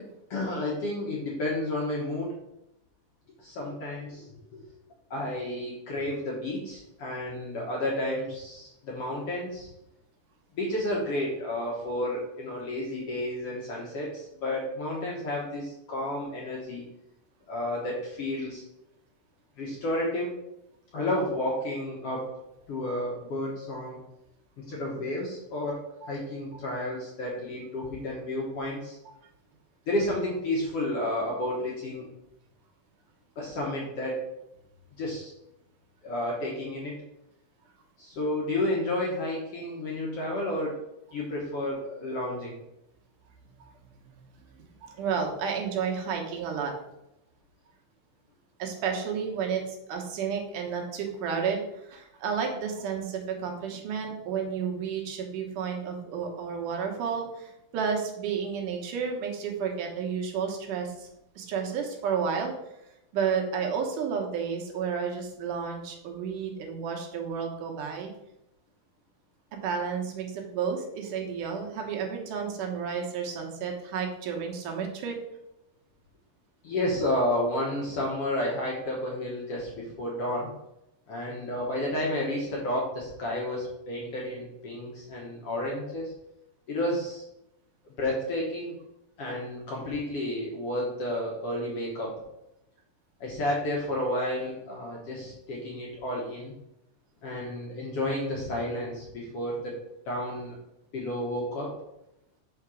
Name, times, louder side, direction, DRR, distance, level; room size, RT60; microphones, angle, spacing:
voice 1, 0.0-2.3 3.4-4.6 5.1-9.7 10.5-16.8 17.5-18.6 19.6-20.3 20.9-22.3 22.7-24.0 24.6-25.8 26.1-29.0 29.9-32.0 33.3-34.2 35.0-35.3 36.0-37.0 38.0-40.8 41.1-42.6 76.6-80.5 81.1-86.1 86.7-87.2 88.0-88.8 89.2-92.1 93.2-96.5 97.2-99.8 100.1-100.5 100.9-101.7, left 1 dB, 65° left, -3 dB, 1.5 m, -31 dB
voice 2, 44.6-46.8 48.6-61.1 61.4-62.5 63.1-68.1 69.5-75.2, right 6 dB, 70° right, 2 dB, 2.3 m, -31 dB
5.8 x 4.3 x 6.2 m, 0.86 s
omnidirectional pair, 4.4 m